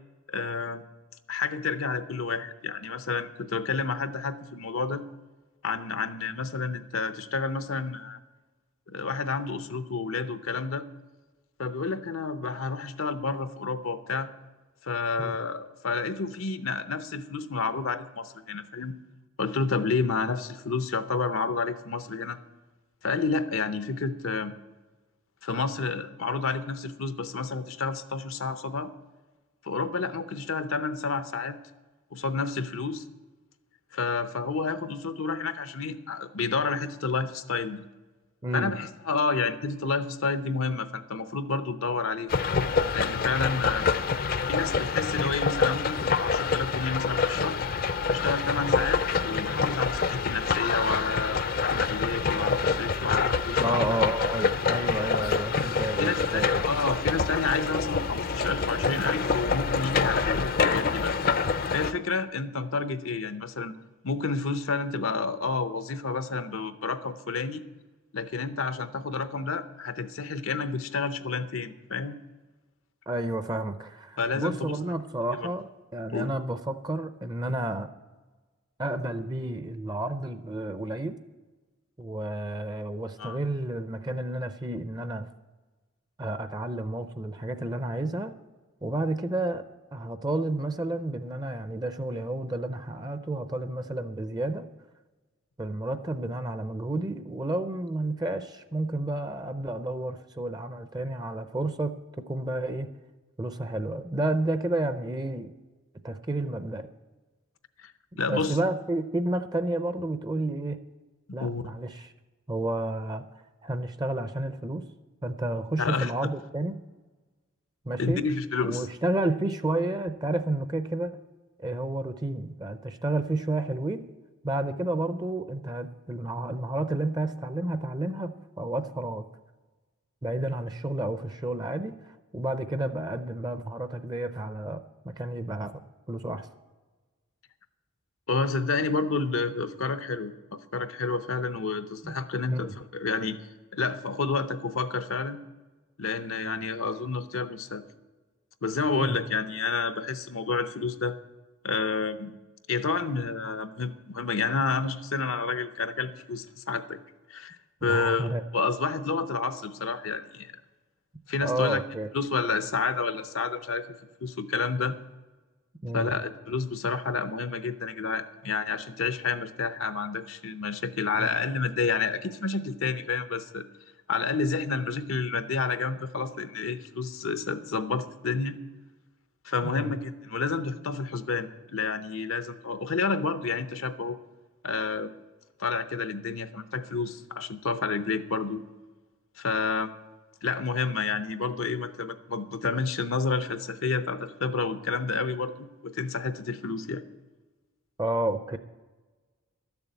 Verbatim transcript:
آه، حاجة ترجع لكل واحد. يعني مثلا كنت بتكلم مع حد حتى في الموضوع ده، عن عن مثلا انت تشتغل مثلا، آه، واحد عنده اسرته واولاده والكلام ده، فبيقول لك انا ب- هروح اشتغل بره في اوروبا وبتاع. ف... مم. فلقيته في ن- نفس الفلوس معروض عليه في مصر هنا، فاهم؟ قلت له طب ليه مع نفس الفلوس يعتبر معروض عليك في مصر هنا؟ فقال لي لا، يعني فكرة آه، في مصر معروض عليك نفس الفلوس، بس مثلا هتشتغل ستاشر ساعة قصادها. في اوروبا لا، ممكن تشتغل تمن سبع ساعات قصاد نفس الفلوس. ف... فهو هياخد اسرته وراح هناك عشان ايه؟ بيدور على حته اللايف ستايل دي. فانا مم. بحسها اه يعني حته اللايف ستايل دي مهمه، فانت المفروض برضو تدور عليها. لان فعلا آه، في ناس بتحس اللي هو ايه، مثلا أنا ممكن تدفع عشرة آلاف جنيه مثلا في الشهر، اشتغل ثمان ساعات ومحافظ على صحتي النفسيه، واعمل البيت واعرف اصرف واعمل اه فلوس واعمل اه كده. اه ايوه ايوه ايوه فهمت في ناس قصدك تانية اه. اه في ناس تانية عايزة مثلا خمسة عشر ألف وعشرين ألف وممكن يجي على حاجة في الحاجات دي بقى. فهي الفكرة أنت متارجت إيه؟ يعني مثلا ممكن الفلوس فعلا تبقى اه وظيفة مثلا ب- برقم فلاني، لكن أنت عشان تاخد الرقم ده هتتسحل كأنك بتشتغل شغلانتين، فاهم؟ ايوه فاهمك. فلازم بص، هو تبص انا للحتة دي برضه. بصراحه يعني قول. انا بفكر ان انا اقبل بيه العرض القليل و... اه واستغل المكان اللي انا فيه ان انا اتعلم واوصل للحاجات اللي انا عايزها. وبعد كده هطالب مثلا بان انا يعني ده شغلي اهو، ده اللي انا حققته، هطالب مثلا بزياده في المرتب بناء على مجهودي. ولو ما نفعش ممكن بقى ابدا ادور في سوق العمل تاني على فرصه تكون بقى ايه فلوسها حلوه. ده ده كده يعني ايه تفكيري المبدئي. لا بس بص. بقى في في دماغ تانية برضو بتقول لي ايه، لا قول. معلش، هو احنا بنشتغل عشان الفلوس، فانت خش في العرض التاني ماشي اديني في الفلوس. واشتغل فيه شوية. انت عارف انه كده كده إيه هو روتيني، فانت اشتغل فيه شوية حلوين. بعد كده برضو انت هت- المع- المهارات اللي انت عايز تتعلمها تعلمها في اوقات فراغك بعيدا عن الشغل او في الشغل عادي. وبعد كده بقى قدم بقى مهاراتك ديت على مكان يبقى فلوسه احسن. اه صدقني برضو ال- افكارك حلوه، افكارك حلوه فعلا وتستحق ان انت مم. تفكر يعني. لا فخد وقتك وفكر فعلا، لان يعني اظن اختيار مش سهل. بس زي ما بقول لك يعني انا بحس موضوع الفلوس ده آم، هي طبعا م- مهم مهم. يعني انا انا شخصيا انا راجل انا كلب فلوس سعادتك. ف- واصبحت لغه العصر بصراحه يعني. في ناس تقول اه لك اوكي. الفلوس ولا السعاده، ولا السعاده مش عارف ايه في الفلوس والكلام ده. مم. فلا الفلوس بصراحة لا مهمة جدا يا جدعان، يعني عشان تعيش حياة مرتاحة ما عندكش مشاكل على مم. الأقل مادية. يعني أكيد في مشاكل تاني فاهم، بس على الأقل زحنا المشاكل المادية على جنب خلاص، لأن إيه الفلوس ظبطت الدنيا. فمهمة مم. جدا ولازم تحطها في الحسبان. لا يعني لازم تحط، وخلي بالك برضو يعني أنت شاب أهو، آه، طالع كده للدنيا، فمحتاج فلوس عشان تقف على رجليك برضو. ف لا مهمة يعني برضو ايه، ما ت- ما ت- ما تعملش النظرة الفلسفية بتاعت الخبرة والكلام ده قوي برضو، وتنسى حتة الفلوس يعني. اه اوكي.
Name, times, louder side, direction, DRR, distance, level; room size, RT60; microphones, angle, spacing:
voice 1, 0.3-0.8 1.3-5.0 5.6-8.2 8.9-10.8 11.6-14.3 14.8-19.0 19.4-22.4 23.0-24.5 25.4-28.9 29.6-31.6 32.1-33.0 33.9-37.8 38.5-42.3 42.9-43.9 44.4-47.6 48.1-53.9 56.0-61.2 61.7-63.7 64.0-67.6 68.1-72.2 74.2-74.8 75.4-75.5 76.1-76.3 83.2-83.4 107.8-107.9 108.2-108.6 111.4-111.6 115.8-116.1 118.0-118.9 138.3-143.4 143.7-145.4 146.0-147.8 148.6-151.1 151.6-152.3 152.7-157.0 157.3-157.6 157.8-160.5 161.3-161.8 162.1-163.9 164.2-165.0 165.9-173.6 174.1-178.6 179.4-184.2 184.6-185.1 185.6-188.6 189.4-189.9 190.4-197.0, left 4 dB, 80° left, 12 dB, 0.7 m, -30 dB
voice 2, 38.4-38.7 53.6-56.5 73.1-75.6 75.9-77.9 78.8-81.2 82.0-85.3 86.2-88.3 88.8-89.6 89.9-94.6 95.6-101.9 102.3-102.9 103.4-105.5 106.0-106.8 108.3-110.8 111.3-112.1 112.5-113.2 113.6-114.9 115.2-116.8 117.9-118.2 118.6-121.2 121.6-124.0 124.4-129.2 130.2-131.9 132.3-135.8 136.1-136.5 142.0-142.1 142.5-142.7 149.0-149.2 157.9-158.4 161.4-162.1 165.8-166.1 171.2-171.3 179.6-179.9 198.0-198.6, right 1 dB, 20° right, 10 dB, 0.5 m, -31 dB
sound 1, 42.3-61.9, left 5 dB, 45° left, 0.5 m, -26 dB
13.0 x 7.0 x 8.2 m, 1.3 s
head